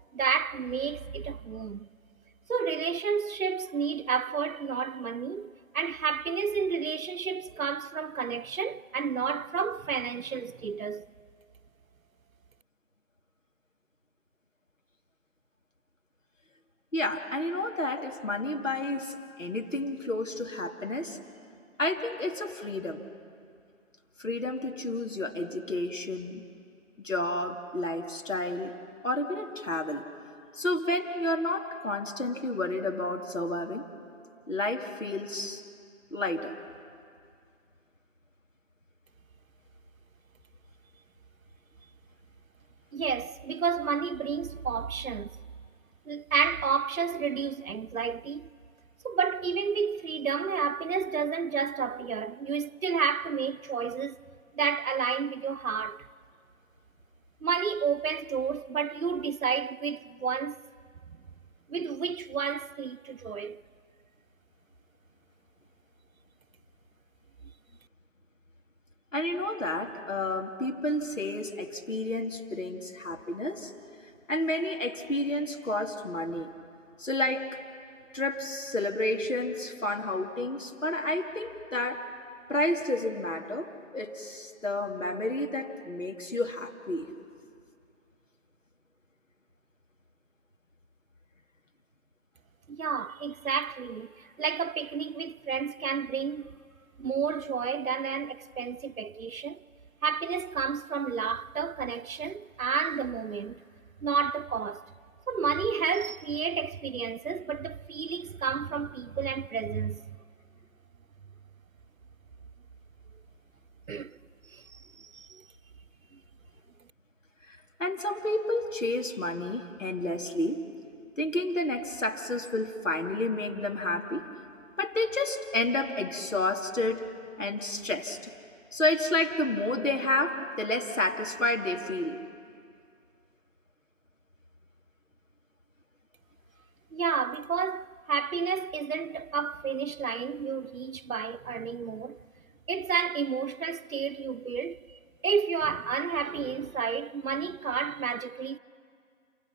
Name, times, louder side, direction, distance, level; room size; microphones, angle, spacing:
voice 1, 0.1-1.9 2.5-11.1 42.9-45.3 46.1-48.5 49.0-54.2 54.5-56.1 57.4-60.6 61.7-63.6 92.7-96.5 97.0-99.6 100.0-103.6 104.0-104.9 105.3-110.0 113.9-114.2 114.5-115.4 116.1-116.2 136.9-142.2 142.7-148.6, right 6 dB, 85° right, 0.7 m, -31 dB
voice 2, 16.9-21.2 21.8-23.0 24.2-26.5 27.0-28.7 29.0-30.1 30.5-33.9 34.5-35.6 36.1-36.6 69.1-73.7 74.3-76.5 77.0-77.6 78.1-82.1 82.5-87.1 117.5-120.7 121.2-124.3 124.8-128.3 128.7-132.2, left 2 dB, 70° left, 2.5 m, -30 dB
27.5 x 25.0 x 6.0 m
figure-of-eight pair, 165°, 40 cm